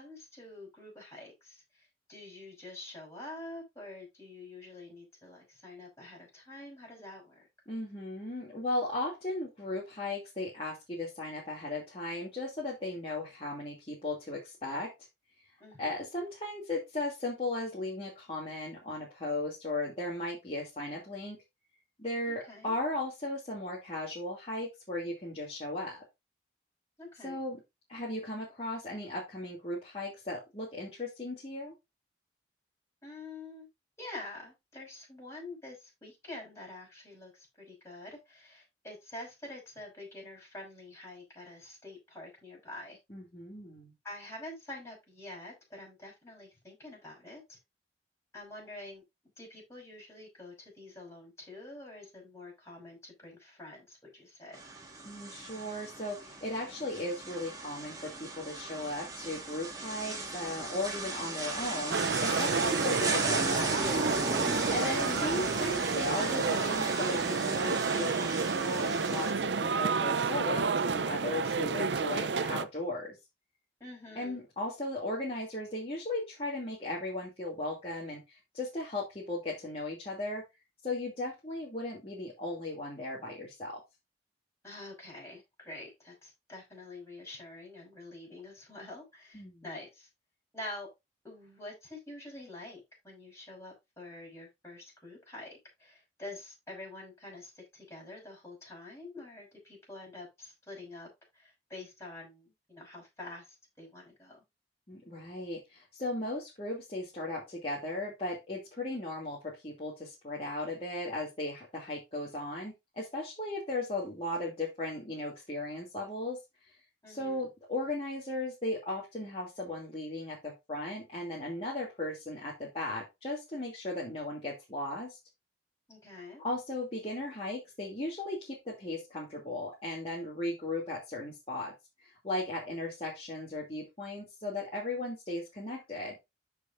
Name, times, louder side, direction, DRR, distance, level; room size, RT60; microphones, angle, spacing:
voice 1, 0.0-7.5 15.6-16.1 22.3-22.7 27.0-27.4 33.0-33.7 34.0-43.0 44.0-47.6 48.3-49.0 49.4-54.6 64.6-65.1 73.8-74.4 84.6-90.1 90.5-90.9 91.2-104.4 117.0-117.4 125.9-126.4, left 2 dB, 15° left, -2 dB, 6.0 m, -47 dB
voice 2, 7.7-14.9 15.8-21.4 22.0-26.0 27.2-27.6 27.9-31.7 43.1-43.9 55.0-63.8 64.7-69.3 69.6-73.2 74.1-80.4 80.8-83.8 89.3-89.7 104.9-116.4 117.1-125.2 126.4-131.7 132.0-136.2, left 2 dB, 35° left, -5 dB, 2.8 m, -36 dB
sound 1, 54.5-69.3, right 2 dB, 20° right, 2.2 m, -36 dB
sound 2, 61.9-72.7, right 5 dB, 75° right, 0.6 m, -30 dB
13.0 x 5.1 x 2.6 m, 0.22 s
head